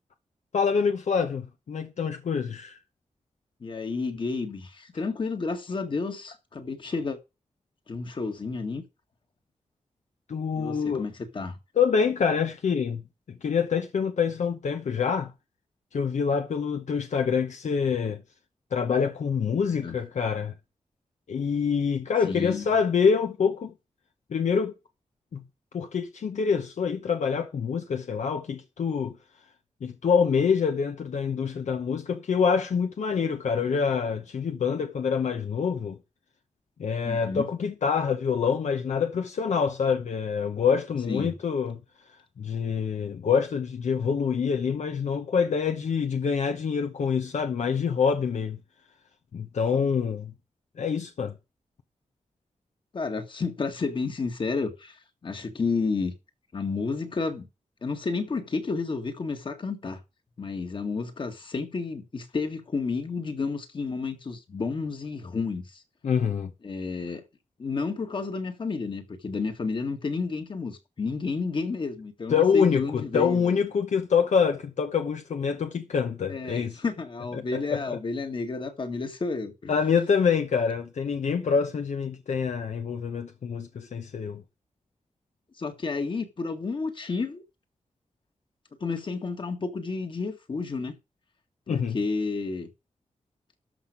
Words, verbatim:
Fala, meu amigo Flávio, como é que estão as coisas? E aí, Gabe? Tranquilo, graças a Deus. Acabei de chegar de um showzinho ali. E você, como é Tu... que você tá? Tô bem, cara, acho que eu queria até te perguntar isso há um tempo já, que eu vi lá pelo teu Instagram que você trabalha com música, cara. E, cara, eu queria Sim. saber um pouco, primeiro, por que que te interessou aí trabalhar com música, sei lá, o que que tu, o que que tu almeja dentro da indústria da música, porque eu acho muito maneiro, cara. Eu já tive banda quando era mais novo. É, toco Uhum. guitarra, violão, mas nada profissional, sabe? É, eu gosto Sim. muito de, gosto de, de evoluir ali, mas não com a ideia de, de ganhar dinheiro com isso, sabe? Mais de hobby mesmo. Então, é isso, mano. Cara, pra ser bem sincero, acho que a música, eu não sei nem por que que eu resolvi começar a cantar, mas a música sempre esteve comigo, digamos que em momentos bons e ruins. Uhum. É, não por causa da minha família, né? Porque da minha família não tem ninguém que é músico. Ninguém, ninguém mesmo. Então eu Tu é não o sei de único, onde tu é o veio. único que toca, que toca algum instrumento ou que canta. É É, isso. a ovelha, a ovelha negra da família sou eu. A minha também, cara. Não tem ninguém próximo de mim que tenha envolvimento com música sem ser eu. Só que aí, por algum motivo, eu comecei a encontrar um pouco de, de refúgio, né? Uhum. Porque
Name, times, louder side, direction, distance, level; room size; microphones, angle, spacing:
voice 1, 0.5-2.8 10.3-11.0 11.8-13.0 13.3-15.3 15.9-18.2 18.7-20.5 21.3-23.7 24.3-24.7 25.3-25.4 25.7-29.1 29.8-36.0 36.8-41.8 42.4-48.6 49.3-50.3 50.8-51.3 66.0-66.5 72.3-76.8 77.3-78.0 79.7-84.4 91.7-92.0, left 6 dB, 75° left, 0.9 m, -26 dB
voice 2, 3.6-7.2 7.9-8.8 10.6-11.6 19.6-20.0 22.3-22.7 37.0-37.5 41.1-41.3 52.9-56.1 56.5-57.5 57.8-60.0 60.4-65.8 66.6-67.2 67.6-73.5 76.3-79.7 85.6-87.4 88.8-91.0 91.7-92.7, left 4 dB, 40° left, 1.8 m, -31 dB
13.0 x 5.8 x 5.0 m
wide cardioid pair, 180°, 12 cm